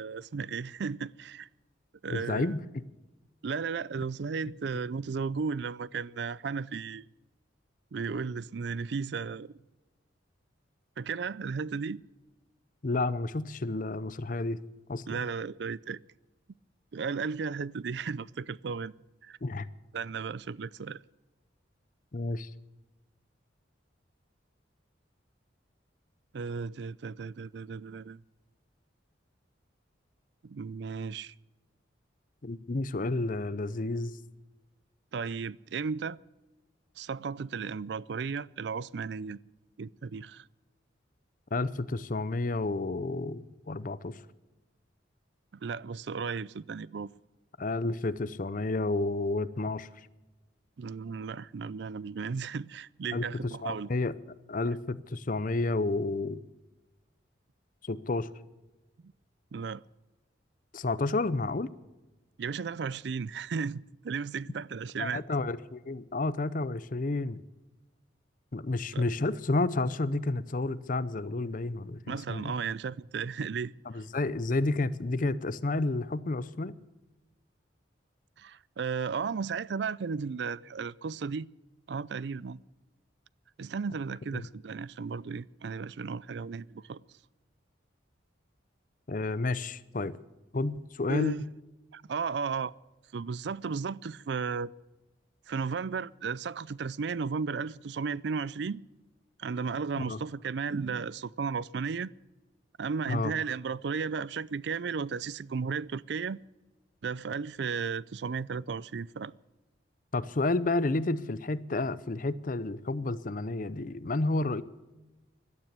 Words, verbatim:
اسمها ايه؟ آه، الزعيم. لا لا لا، ده مسرحية آه، المتزوجون، لما كان حنفي بيقول لس- نفيسة. فاكرها الحتة دي؟ لا انا ما شفتش المسرحيه دي لا اصلا. لا لا، فايتك. قال قال فيها الحتة دي أنا افتكرتها منه. استنى بقى أشوف لك سؤال. ماشي. آه، تا- تا- تا- تا- تا- تا- تا- تا. ماشي. اديني سؤال لذيذ. طيب إمتى سقطت الإمبراطورية العثمانية في التاريخ؟ ألف وتسعمية وأربعتاشر. لا بس قريب صدقني، برافو. ألف وتسعمية واتناشر. مم، لا احنا لا لا، مش بننزل ليك آخر محاولة. ألف وتسعمية ألف وتسعمية وستاشر. لا تسعتاشر معقول. يا باشا تلاتة وعشرين انت ليه مسكت تحت العشرينات؟ تلاتة وعشرين اه تلاتة وعشرين. مش لا مش ألف وتسعمية وتسعتاشر دي كانت ثورة سعد زغلول باين ولا كان اسمها مثلا اه ايه؟ يعني شايف انت ليه؟ طب ازاي ازاي دي كانت دي كانت أثناء الحكم العثماني. اه آه، ما ساعتها بقى كانت ال- القصة دي. اه تقريبا اه. استنى انت بتأكدك صدقني، عشان برضو ايه ما نبقاش بنقول حاجة ونهبط وخلاص. آه ماشي طيب. خد اه سؤال. اه اه آه. بالظبط بالظبط في في نوفمبر، آه، سقطت رسميا نوفمبر ألف وتسعمية واتنين وعشرين، عندما ألغى اه مصطفى كمال آه، السلطنة العثمانية. أما انتهاء اه الإمبراطورية بقى بشكل كامل وتأسيس الجمهورية التركية، ده في ألف وتسعمية وتلاتة وعشرين فعلا. طب سؤال بقى ريليتد في الحتة في الحتة الحقبة الزمنية دي، من هو الرئيس؟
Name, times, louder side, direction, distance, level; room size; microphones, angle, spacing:
voice 1, 0.0-1.5 2.0-2.5 3.4-7.1 7.9-9.6 11.0-12.0 15.1-16.0 16.9-18.9 19.2-19.4 19.9-21.0 26.3-28.2 30.4-31.3 35.1-36.2 37.0-39.4 39.8-40.5 45.6-47.1 50.8-53.9 59.0-59.1 59.5-59.8 62.4-65.2 68.9-69.0 72.1-73.7 78.4-81.5 81.9-82.6 83.6-87.0 91.1-91.4 91.9-92.7 93.1-94.7 95.5-98.8 99.4-102.1 102.8-106.4 107.0-109.3, right 5 dB, 60° right, 0.4 m, -34 dB
voice 2, 2.1-2.6 12.8-14.6 14.9-15.2 19.4-19.7 22.1-22.5 32.4-34.2 41.5-44.2 47.6-49.9 53.1-53.3 53.6-54.1 54.5-56.4 57.8-58.3 60.7-61.7 65.0-67.4 68.5-72.4 73.9-76.8 84.3-84.5 89.1-90.2 90.5-91.4 100.0-100.2 103.1-103.3 110.1-114.6, left 2 dB, 45° left, 0.6 m, -30 dB
16.5 x 12.0 x 6.7 m
head